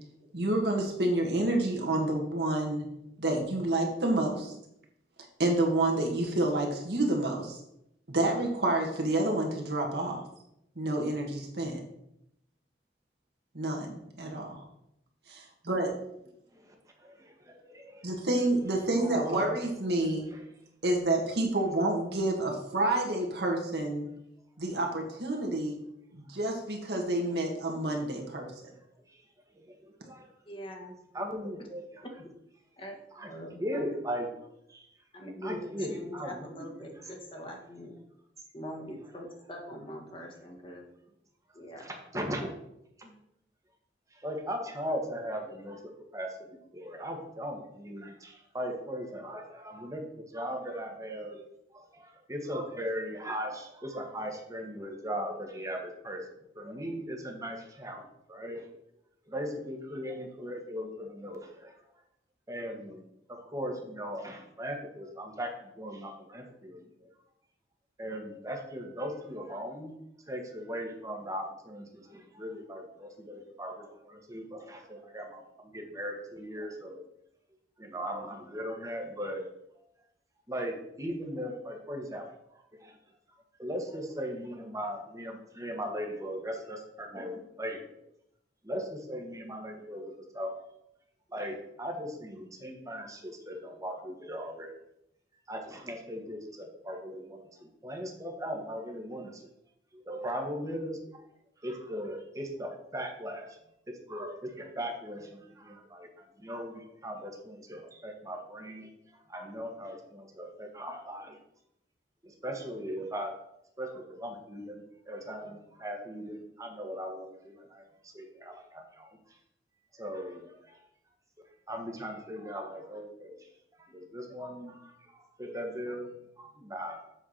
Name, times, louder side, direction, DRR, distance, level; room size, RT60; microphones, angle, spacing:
voice 1, 0.3-2.8 3.2-4.5 5.4-7.6 8.1-10.2 10.8-11.8 13.5-14.6 15.3-15.9 18.0-20.3 20.8-24.1 24.6-25.8 26.1-28.7, right 1 dB, 70° right, 1 dB, 1.8 m, -29 dB
voice 2, 17.0-18.1 19.0-19.5 20.3-20.4 29.1-29.2 29.5-30.3 31.1-31.8 33.1-33.3 33.6-34.9 35.4-36.6 37.0-37.1 41.8-42.4 44.1-51.4 51.7-56.2 56.5-58.7 59.3-61.8 62.5-63.0 63.3-66.8 68.0-69.9 70.3-77.0 77.8-79.5 80.5-82.3 82.8-83.0 83.6-88.0 88.6-90.6 91.3-94.7 95.5-99.4 99.9-101.2 101.6-103.6 103.9-111.4 112.2-113.3 113.8-119.1 119.9-120.8 121.4-123.5 123.8-127.1, equal, 20° right, 2 dB, 1.4 m, -38 dB
voice 3, 30.4-31.0 31.6-31.7 32.8-33.0 33.3-33.6 35.1-38.0 38.5-40.9 41.5-41.9 42.1-42.3 43.0-43.2, equal, 30° left, 1 dB, 1.5 m, -43 dB
7.7 x 4.6 x 6.5 m, 0.79 s
head